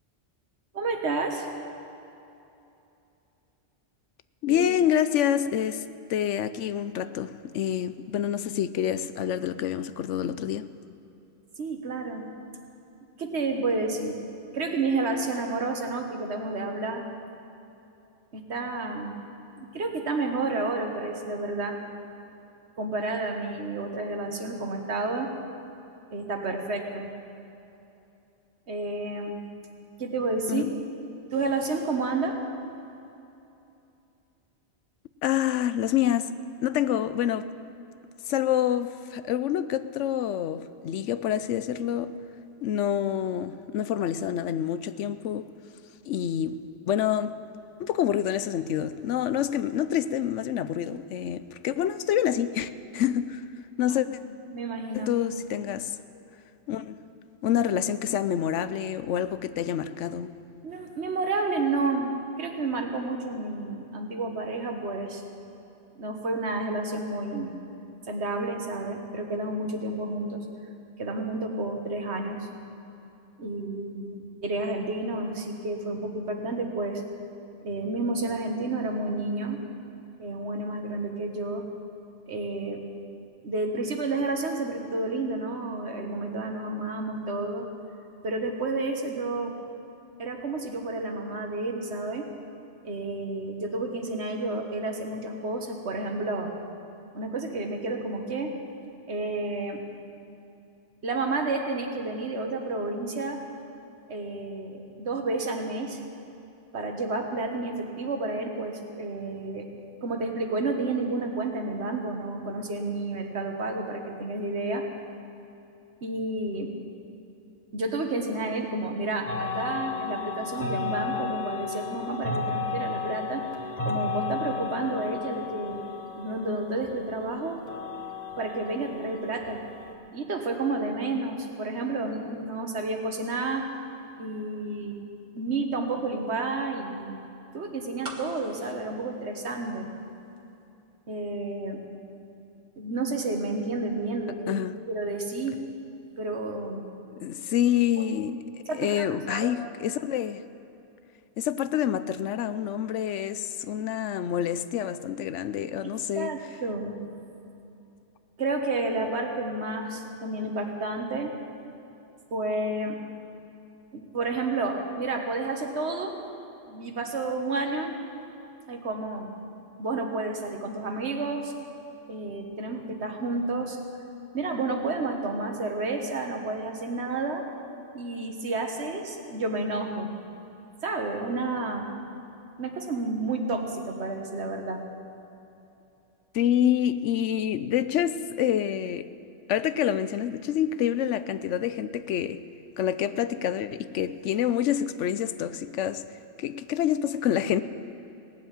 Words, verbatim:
¿Cómo estás? Bien, gracias. Este, aquí un rato. Eh, bueno, no sé si querías hablar de lo que habíamos acordado el otro día. Sí, claro. ¿Qué te puedo decir? Creo que mi relación amorosa, ¿no? Que tratamos de hablar, está, creo que está mejor ahora, por decir la verdad, comparada a mi otra relación como estaba, está perfecto. Eh, ¿qué te voy a decir? Mm. ¿Tu relación cómo anda? Ah, las mías. No tengo, bueno, salvo alguno que otro liga, por así decirlo. No, no he formalizado nada en mucho tiempo. Y bueno, un poco aburrido en ese sentido. No, no es que, no triste, más bien aburrido. Eh, porque bueno, estoy bien así. No sé Me imagino. tú si tengas un- una relación que sea memorable o algo que te haya marcado. No, memorable no. Creo que me marcó mucho mi antigua pareja, pues no fue una relación muy agradable, ¿sabes? Pero quedamos mucho tiempo juntos. Quedamos juntos por tres años y era argentino, así que fue un poco impactante, pues eh, mismo siendo argentino era muy niño, eh, un año más grande que yo. Eh, del principio de la relación siempre fue todo lindo, ¿no? El momento de nos amamos, todo, pero después de eso yo era como si yo fuera la mamá de él, ¿sabes? Eh, yo tuve que enseñarle a él a hacer muchas cosas, por ejemplo, una cosa que me quedo como que eh, la mamá de él tenía que venir de otra provincia eh, dos veces al mes para llevar plata en efectivo para él, pues, eh, como te explico, él no tenía ninguna cuenta en el banco, no conocía ni Mercado Pago, para que tengas idea. Y yo tuve que enseñar a él como, mira, acá en la aplicación de un banco, como decía tu mamá, para que transfiera la plata, como vos estás preocupando a ella de que no, no te des de trabajo para que venga a traer plata. Y esto fue como de menos. Por ejemplo, no sabía cocinar y ni tampoco limpar y tuve que enseñar todo, ¿sabes? Era un poco estresante. Eh, no sé si me entiendes bien lo que te Ajá. quiero decir, pero Sí, esa persona, eh, ay, ¿sabes? eso de, esa parte de maternar a un hombre es una molestia bastante grande, o no sé. Exacto. Creo que la parte más también impactante fue, por ejemplo, mira, podés hacer todo y pasó un año, hay como, vos no puedes salir con tus amigos, eh, tenemos que estar juntos. Mira, vos no puedes más tomar cerveza, no puedes hacer nada y si haces, yo me enojo. ¿Sabes? Una, una cosa muy tóxica, para decir la verdad. Sí, y de hecho es, eh, ahorita que lo mencionas, de hecho es increíble la cantidad de gente que, con la que he platicado y que tiene muchas experiencias tóxicas. ¿Qué, qué, qué rayos pasa con la gente?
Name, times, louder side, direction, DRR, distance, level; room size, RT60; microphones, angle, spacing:
voice 1, 0.7-1.5 4.5-4.6 11.6-12.3 13.2-14.1 14.5-17.0 18.3-19.2 19.6-21.8 22.8-25.3 26.1-27.1 28.7-29.4 30.0-30.6 31.3-32.4 54.3-55.1 60.6-65.2 66.0-67.5 68.1-70.4 71.0-72.5 73.4-77.0 77.6-79.6 80.2-81.6 82.3-82.8 83.4-87.7 88.2-89.5 90.2-92.2 92.8-96.5 97.1-98.5 99.1-99.8 101.0-103.4 104.1-106.0 106.7-109.7 110.0-114.8 116.0-116.7 117.7-123.4 123.8-125.8 126.1-127.6 128.4-129.6 130.1-133.7 134.2-135.0 135.3-137.3 137.5-139.9 141.1-141.8 142.8-144.6 144.9-145.6 146.2-146.8 148.0-148.1 148.7-149.5 155.8-157.0 158.4-161.3 162.3-163.0 163.9-166.1 166.7-167.9 168.7-169.3 169.8-171.5 172.1-173.8 174.3-177.4 177.9-180.1 180.8-181.9 182.6-184.8, right 2 dB, 65° right, 3 dB, 1.6 m, -30 dB
voice 2, 4.4-5.8 6.1-10.7 30.5-30.8 35.2-36.3 36.6-37.5 38.3-42.1 42.6-45.5 46.1-46.6 46.9-47.3 47.8-53.4 53.8-54.2 54.9-55.9 56.7-57.0 57.4-60.3 144.5-144.8 147.1-150.4 151.4-156.3 186.3-189.1 189.5-192.4 192.8-196.0 196.4-197.6, left 10 dB, 80° left, 13 dB, 0.9 m, -27 dB
sound 1, 119.3-129.9, left 5 dB, 35° left, 1.4 m, -34 dB
sound 2, 138.0-140.1 140.4-140.5, right 3 dB, 40° right, 1.3 m, -42 dB
18.0 x 7.3 x 9.1 m, 2.8 s
omnidirectional pair, 1.2 m